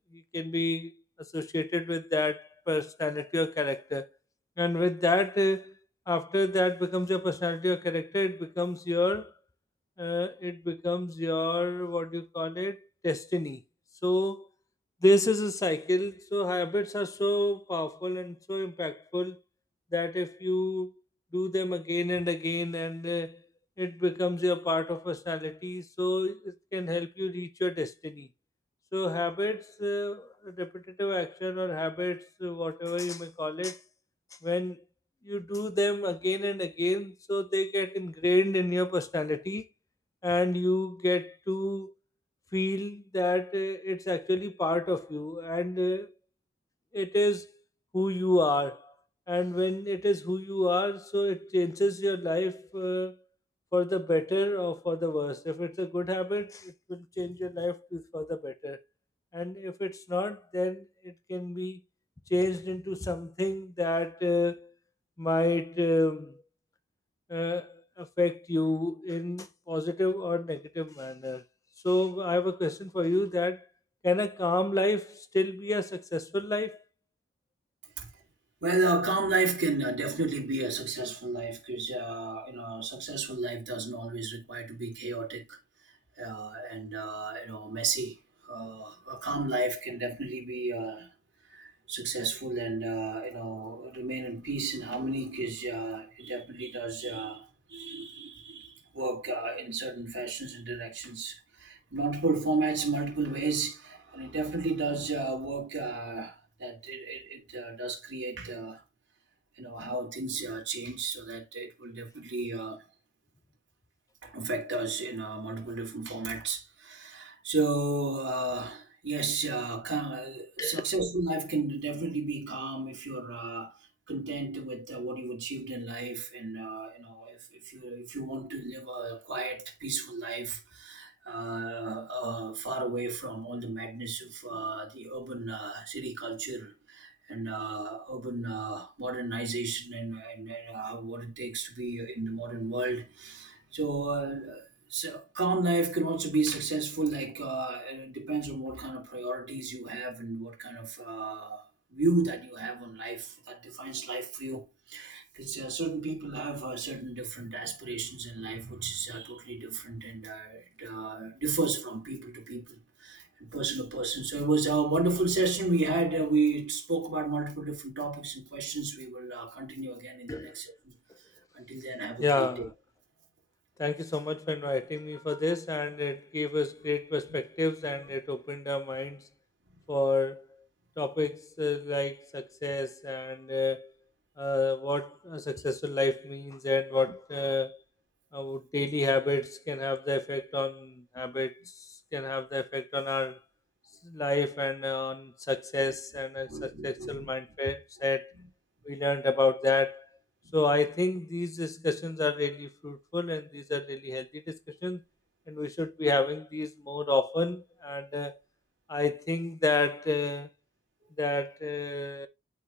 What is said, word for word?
he can be associated with that personality or character, and with that, uh, after that becomes your personality or character, it becomes your uh, it becomes your, what do you call it, destiny. So this is a cycle. So habits are so powerful and so impactful that if you do them again and again, and uh, it becomes your part of personality, so it can help you reach your destiny. So habits, uh, repetitive action or habits, uh, whatever you may call it, when you do them again and again, so they get ingrained in your personality, and you get to feel that uh, it's actually part of you, and uh, it is who you are. And when it is who you are, so it changes your life uh, for the better or for the worse. If it's a good habit, it will change your life to for the better, and if it's not, then it can be changed into something that uh, might um, uh, affect you in positive or negative manner. So I have a question for you: that can a calm life still be a successful life? Well, a calm life can uh, definitely be a successful life because uh, you know a successful life doesn't always require to be chaotic uh, and uh, you know messy. Uh, a calm life can definitely be uh, successful and uh, you know remain in peace and harmony because uh, it definitely does uh, work uh, in certain fashions and directions, multiple formats, multiple ways, and it definitely does uh, work. Uh, that it, it, it uh, does create. Uh, you know how things uh, change so that it will definitely uh, affect us in uh, multiple different formats. So uh, yes, uh, calm, uh, successful life can definitely be calm if you're uh, content with uh, what you've achieved in life, and uh, you know if, if you if you want to live a quiet peaceful life uh, uh, far away from all the madness of uh, the urban uh, city culture and uh, urban uh, modernization and, and, and uh, what it takes to be in the modern world. So, uh, so calm life can also be successful. Like uh, it depends on what kind of priorities you have and what kind of uh, view that you have on life that defines life for you. Because uh, certain people have uh, certain different aspirations in life, which is uh, totally different and uh, it uh, differs from people to people and person to person. So it was a wonderful session we had. Uh, we spoke about multiple different topics and questions. We will uh, continue again in the next session. Until then, have a great day. Yeah. Thank you so much for inviting me for this, and it gave us great perspectives, and it opened our minds for topics uh, like success, and uh, uh, what a successful life means, and what uh, our daily habits can have the effect on habits can have the effect on our s- life and on success and a successful mindset. We learned about that. So I think these discussions are really fruitful, and these are really healthy discussions, and we should be having these more often. And uh, I think that uh, that uh,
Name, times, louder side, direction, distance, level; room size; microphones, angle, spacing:
voice 1, 0.3-0.9 1.3-4.1 4.6-5.7 6.1-9.3 10.0-12.8 13.0-13.6 14.0-14.5 15.0-19.4 19.9-20.9 21.3-23.4 23.8-28.3 28.9-33.8 34.4-34.8 35.3-39.6 40.2-41.9 42.5-46.1 46.9-47.5 47.9-48.9 49.3-53.1 53.7-58.8 59.3-61.8 62.3-64.7 65.2-66.4 67.3-71.4 71.8-73.6 74.0-76.8 120.6-120.8 170.3-170.6 172.2-172.6 173.8-179.2 179.9-180.4 181.0-183.9 184.4-187.8 188.3-193.4 194.0-198.3 198.8-200.0 200.5-205.0 205.5-208.3 208.9-210.5 211.2-212.3, left 2 dB, 15° left, 0.4 m, -29 dB
voice 2, 78.6-85.6 86.2-88.2 88.4-91.1 91.5-108.8 109.6-112.8 114.2-123.8 124.1-127.4 127.6-144.6 144.9-151.6 151.9-170.7 171.5-172.7 177.3-177.4 196.5-197.3 198.3-198.4, right 3 dB, 65° right, 2.7 m, -33 dB
11.0 x 4.7 x 2.4 m
head